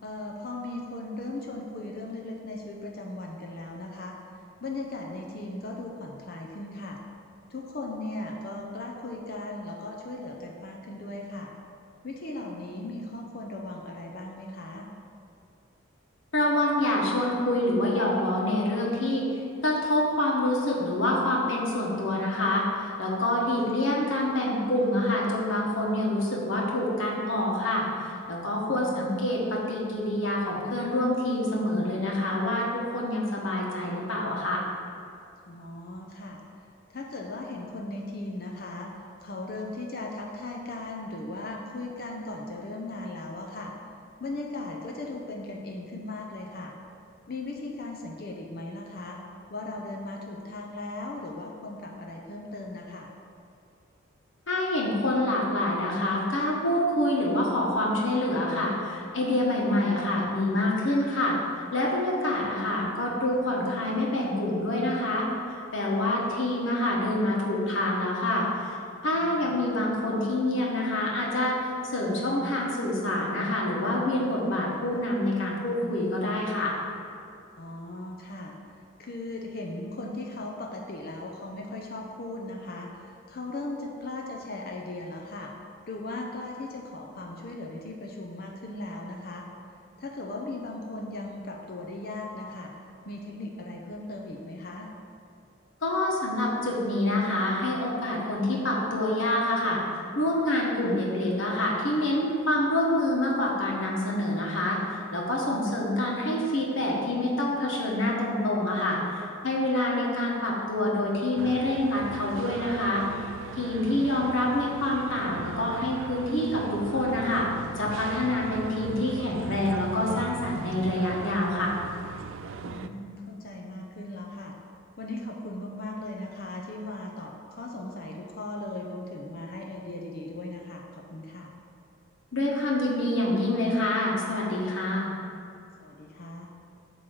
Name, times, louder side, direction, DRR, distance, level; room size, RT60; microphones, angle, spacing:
voice 1, 0.0-4.1 4.6-7.0 7.5-11.5 12.0-14.8 28.7-29.1 35.5-36.4 36.9-43.7 44.2-46.7 47.3-49.2 49.5-53.1 69.1-69.6 77.6-78.5 79.0-85.5 85.9-89.4 90.0-92.7 93.0-94.9 105.7-105.8 113.8-114.3 122.6-124.5 125.0-131.5 135.8-136.5, left 2 dB, 50° left, 0 dB, 0.6 m, -38 dB
voice 2, 16.3-19.2 19.6-34.6 54.5-61.4 61.7-65.3 65.7-76.8 95.8-99.8 100.1-113.0 113.6-117.5 117.8-121.7 132.3-135.2, left 1 dB, 75° left, -3 dB, 1.3 m, -26 dB
sound 1, 111.4-122.9, right 5 dB, 75° right, 0.3 m, -39 dB
8.2 x 3.1 x 6.3 m, 2.5 s
head